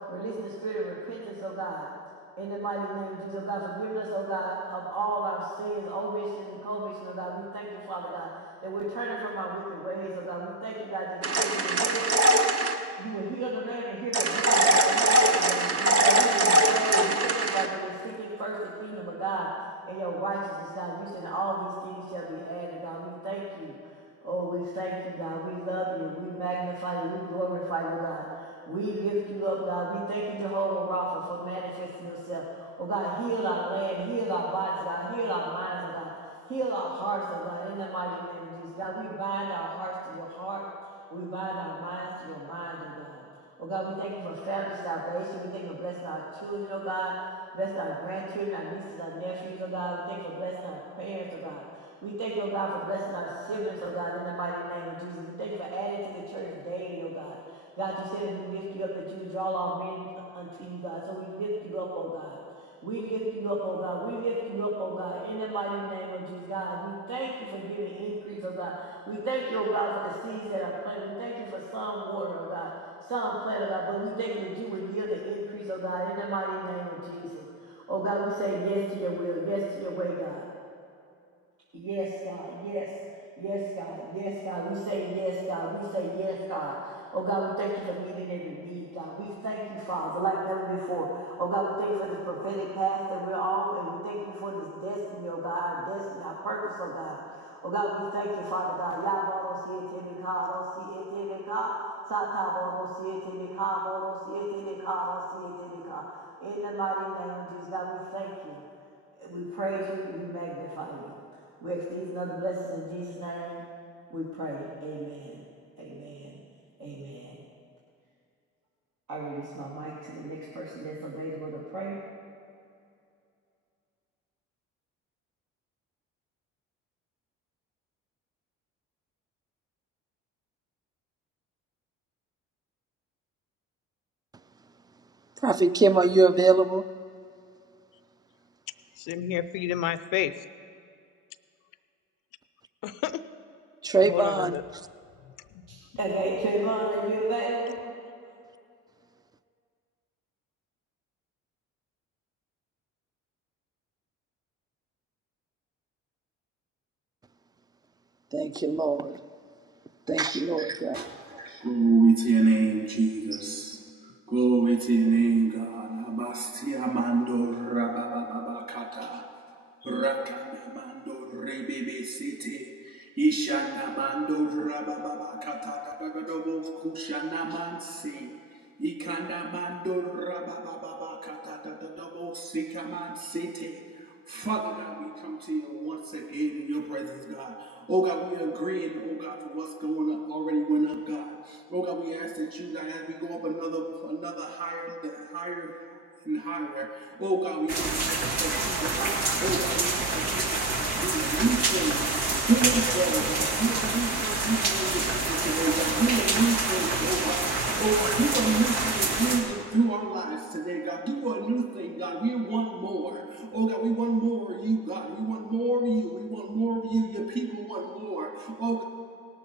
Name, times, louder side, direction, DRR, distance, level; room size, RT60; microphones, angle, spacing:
voice 1, 0.1-1.9 2.4-8.3 8.6-12.3 13.0-19.5 19.8-23.7 24.2-36.1 36.5-40.7 41.1-43.2 43.6-47.1 47.5-60.1 60.3-62.4 62.8-72.7 73.0-80.5 81.7-82.9 83.4-101.7 102.1-106.0 106.4-108.6 109.2-111.2 111.6-113.6 114.1-115.4 115.8-116.4 116.8-117.4 119.1-122.0 145.7-147.8, right 2 dB, 65° right, -5 dB, 2.1 m, -32 dB
sound 1, 11.2-12.8 14.1-17.7, right 1 dB, 45° right, 1.3 m, -22 dB
voice 2, 135.4-136.8 143.8-144.6 158.3-159.2 160.1-161.0, right 3 dB, 10° right, 14 dB, 0.4 m, -23 dB
voice 3, 139.0-140.3 142.8-143.2 144.1-144.6, left 12 dB, 70° left, 16 dB, 0.5 m, -29 dB
voice 4, 160.9-169.2 169.8-178.3 178.8-195.9 196.2-218.8, right 3 dB, 30° right, 1 dB, 2.5 m, -29 dB
sound 2, 197.7-209.4, right 3 dB, 85° right, 1.7 m, -27 dB
18.0 x 6.9 x 5.3 m, 2.4 s
supercardioid pair, 65°, 33 cm